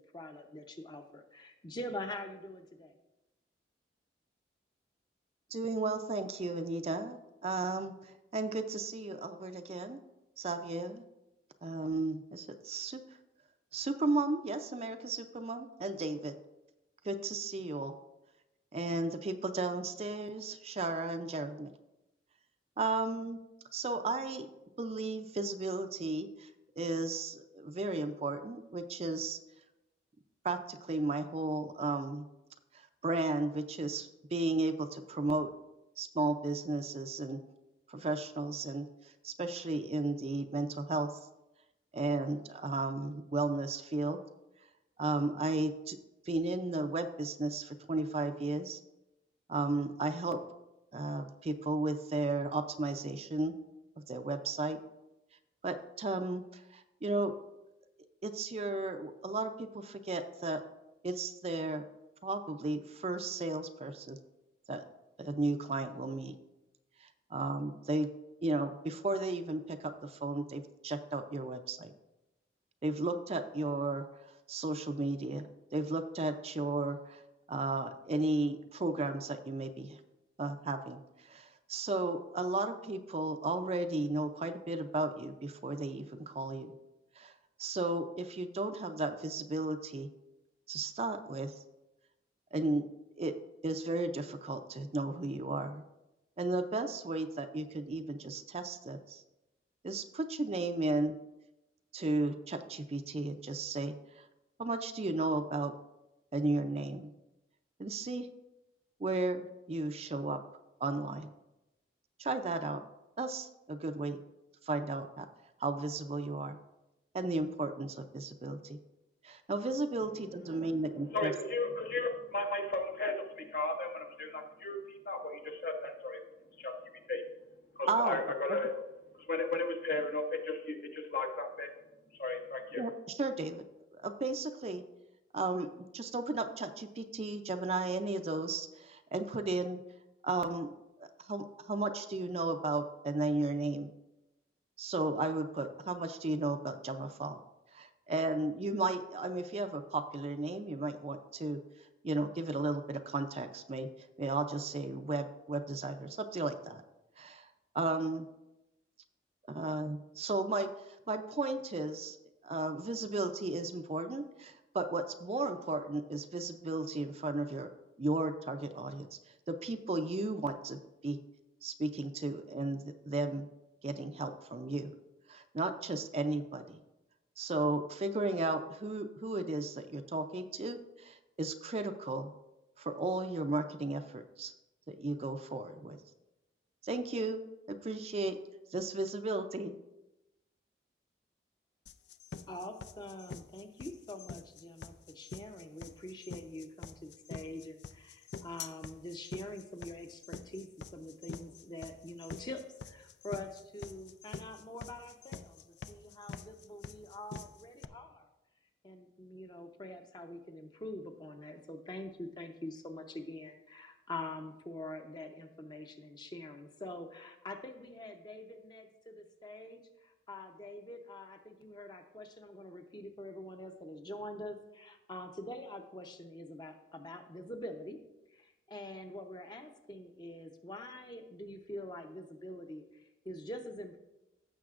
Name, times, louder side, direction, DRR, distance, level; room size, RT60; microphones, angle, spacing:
voice 1, 0.1-2.9 192.5-208.3 208.8-228.0 228.3-234.0, left 1 dB, 25° left, 6 dB, 0.7 m, -45 dB
voice 2, 5.5-7.2 7.4-10.0 10.4-11.0 11.6-13.0 13.7-16.3 17.0-18.0 18.7-21.7 22.8-23.4 23.7-24.5 24.8-26.5 26.8-29.4 30.4-32.2 32.7-35.5 36.0-37.4 37.9-41.1 41.9-44.2 45.0-46.0 46.3-48.8 49.5-50.4 50.9-53.5 54.1-54.8 55.6-57.3 58.2-60.6 61.0-61.8 62.2-64.2 64.7-64.8 65.2-66.3 67.0-68.1 68.4-71.9 72.8-75.5 75.7-77.2 77.5-80.0 80.4-86.7 87.2-87.3 87.6-90.1 90.7-91.5 92.5-92.9 93.2-93.3 93.6-95.8 96.4-99.2 99.8-101.2 101.9-104.3 104.6-105.7 106.3-107.1 107.8-108.3 109.0-110.4 110.8-111.3 112.2-112.8 113.2-114.2 114.6-115.3 115.6-116.6 117.1-118.8 119.2-121.3 127.8-128.2 132.8-133.6 133.9-134.8 135.3-139.8 140.2-140.7 141.0-143.9 144.8-147.4 147.7-151.6 152.0-153.9 154.2-156.8 157.2-157.5 157.7-158.3 159.5-162.2 162.4-167.7 168.0-169.2 169.5-171.2 171.6-173.5 173.8-174.9 175.3-176.8 177.4-182.3 182.8-184.5 184.9-186.0 186.8-187.4 187.7-188.4 188.7-189.7, right 2 dB, 35° right, 8 dB, 0.4 m, -34 dB
voice 3, 120.4-126.2 126.6-126.7 127.1-127.2 127.8-128.9 129.1-131.7 132.2-132.8, left 2 dB, 50° left, 5 dB, 0.9 m, -35 dB
sound 1, 191.9-207.9, left 5 dB, 85° left, 0.4 m, -45 dB
15.5 x 6.6 x 2.5 m, 0.96 s
head